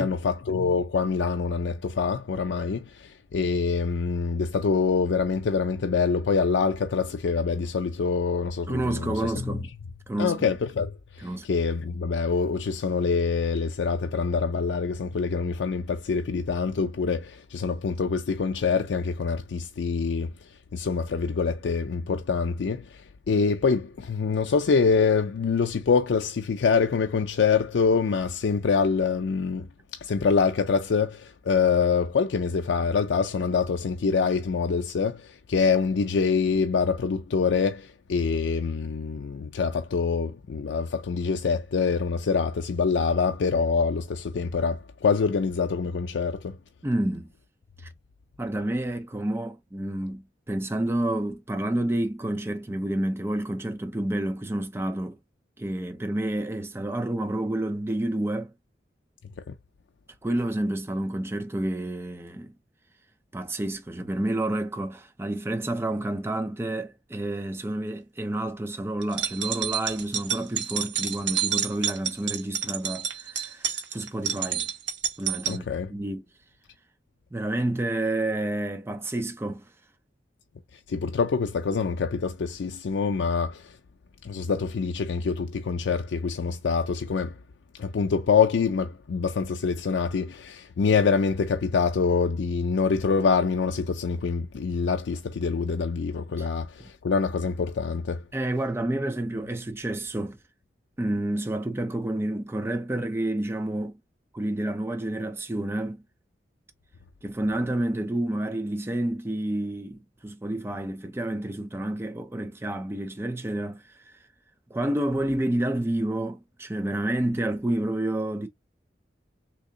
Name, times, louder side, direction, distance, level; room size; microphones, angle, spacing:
voice 1, 0.0-9.6 10.2-46.6 59.5-59.6 75.5-75.9 80.9-83.8 84.2-87.4 87.8-98.2, left 5 dB, 85° left, 0.4 m, -25 dB
voice 2, 8.7-9.7 10.1-10.5 11.2-11.4 46.8-47.3 48.4-55.2 55.6-58.5 60.2-62.5 63.3-74.7 75.2-76.2 77.3-79.7 96.4-96.5 98.3-100.4 101.0-104.0 104.3-106.0 107.2-114.2 114.7-118.5, right 1 dB, 15° right, 0.4 m, -29 dB
sound 1, 69.0-75.6, right 8 dB, 85° right, 0.9 m, -29 dB
3.6 x 2.9 x 2.6 m
head